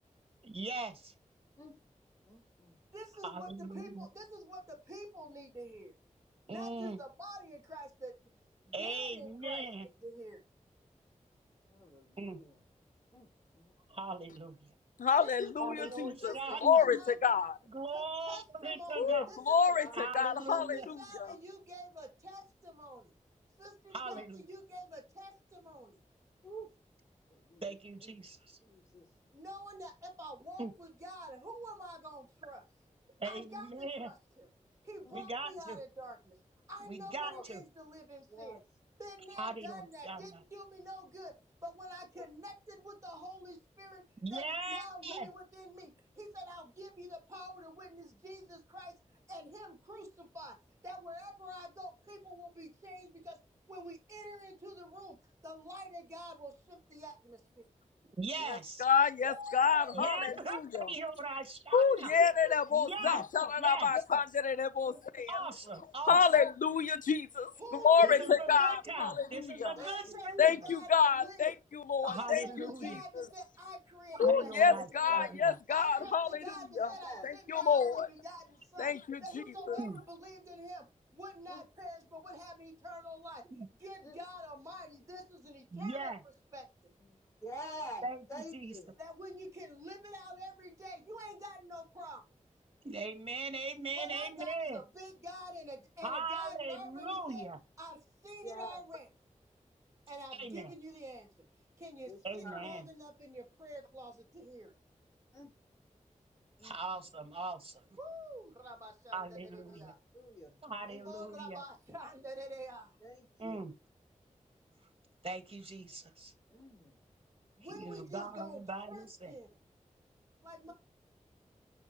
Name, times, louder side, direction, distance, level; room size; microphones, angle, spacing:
voice 1, 0.4-1.1 3.2-4.1 6.5-7.0 8.7-9.9 12.2-12.4 13.9-14.7 15.6-16.9 17.7-19.3 19.9-20.9 23.9-24.4 27.6-28.6 30.6-30.7 33.2-34.1 35.1-35.8 36.9-37.6 39.4-40.4 44.2-45.3 58.2-58.9 59.9-60.6 60.9-62.1 62.7-63.3 63.6-63.9 65.3-66.3 68.0-70.7 72.0-73.0 74.1-75.6 79.8-80.0 83.5-83.7 85.7-86.2 88.0-88.2 88.5-88.7 92.8-94.8 96.0-97.6 100.3-100.7 102.2-102.9 106.6-108.0 109.1-109.9 110.6-111.6 113.4-113.7 115.2-116.3 117.7-119.3, right 3 dB, 45° right, 1.8 m, -40 dB
voice 2, 2.3-2.8 11.7-12.6 13.1-14.0 16.0-16.1 18.9-19.0 19.8-20.6 24.1-24.2 26.4-26.7 27.3-28.1 28.6-29.1 35.0-35.2 37.2-37.4 38.3-38.6 42.1-42.2 58.3-58.5 62.2-62.5 64.8-65.0 65.3-65.9 69.8-70.5 75.9-76.1 76.8-77.3 81.5-81.6 84.0-84.2 87.0-89.0 98.4-98.8 102.1-102.8 105.3-105.5 106.6-106.8 107.0-107.1 109.7-109.8 110.1-110.6 110.8-111.1 113.0-113.7 116.5-117.0 120.7-120.8, equal, 20° left, 5.2 m, -49 dB
voice 3, 2.9-5.9 6.5-8.3 8.7-9.7 10.0-10.4 15.2-15.9 16.2-17.4 17.9-19.7 20.5-23.1 23.6-26.0 29.3-32.6 33.2-34.5 34.8-36.4 36.7-38.6 39.0-41.3 41.6-44.0 44.3-48.9 49.3-50.6 50.8-53.4 53.7-55.2 55.4-57.7 59.2-60.2 67.6-68.7 69.8-71.5 72.1-75.3 75.7-78.9 79.2-83.4 83.8-86.1 86.5-86.9 89.0-92.2 93.9-97.5 97.8-99.1 100.1-101.3 101.8-102.1 102.6-104.7 108.0-109.9 111.0-113.0 117.6-119.5 120.4-120.7, equal, 25° right, 2.8 m, -48 dB
voice 4, 15.0-16.3 16.6-17.5 19.0-21.3 58.5-60.9 61.7-65.3 66.1-69.7 70.4-72.9 73.2-73.3 74.2-76.3 76.8-76.9 77.2-78.1 78.8-79.2 79.7-79.8, left 6 dB, 80° left, 0.5 m, -29 dB
7.0 x 6.4 x 3.1 m
cardioid pair, 50°, 13 cm